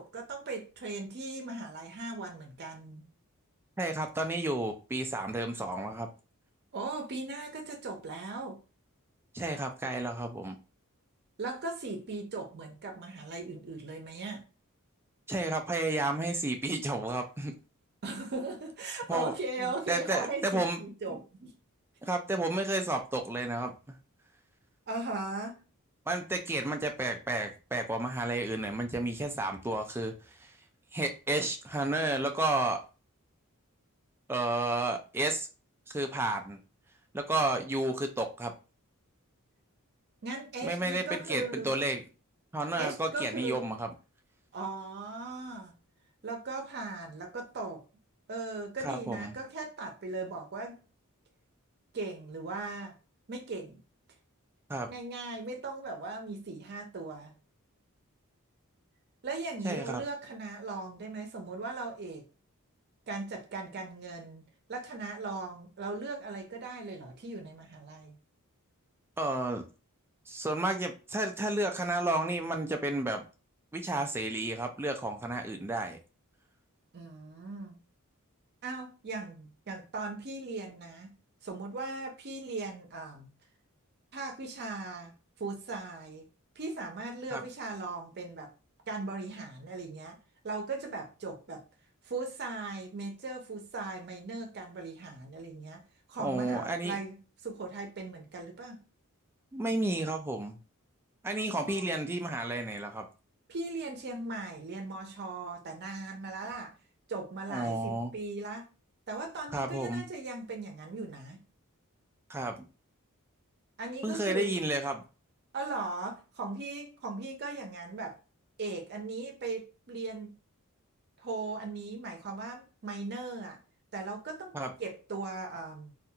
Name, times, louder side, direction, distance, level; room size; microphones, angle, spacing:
voice 1, 0.0-3.1 6.7-8.6 11.4-14.4 18.0-21.5 24.9-25.6 40.2-41.7 42.8-43.8 44.5-45.7 46.2-47.8 48.3-50.8 51.9-52.9 53.3-53.8 54.9-57.3 59.2-62.2 63.1-64.4 64.7-68.1 76.9-77.8 78.6-81.1 81.4-83.3 84.1-85.1 85.4-86.3 86.6-88.5 88.9-90.2 90.4-91.6 92.0-95.8 96.1-97.2 97.4-98.8 101.5-102.3 103.5-106.7 107.1-108.7 109.1-111.4 113.8-114.6 115.5-118.2 118.6-120.3 121.2-123.6 123.9-125.9, right 3 dB, 50° right, 0.6 m, -38 dB
voice 2, 3.8-6.1 9.3-10.6 15.3-17.5 19.1-19.3 19.9-20.8 21.1-21.2 22.0-23.7 26.1-30.1 30.4-30.5 30.9-32.8 34.3-35.5 35.9-36.6 37.1-38.5 40.6-42.0 42.5-43.9 48.8-49.3 54.7-54.9 59.6-60.0 69.2-69.6 70.3-73.2 73.7-76.0 87.3-87.4 96.2-97.0 99.5-100.6 101.2-103.1 107.5-108.1 109.5-110.0 112.3-112.7 114.0-115.0 124.5-124.7, right 2 dB, 10° right, 0.3 m, -32 dB
2.4 x 2.3 x 2.7 m
head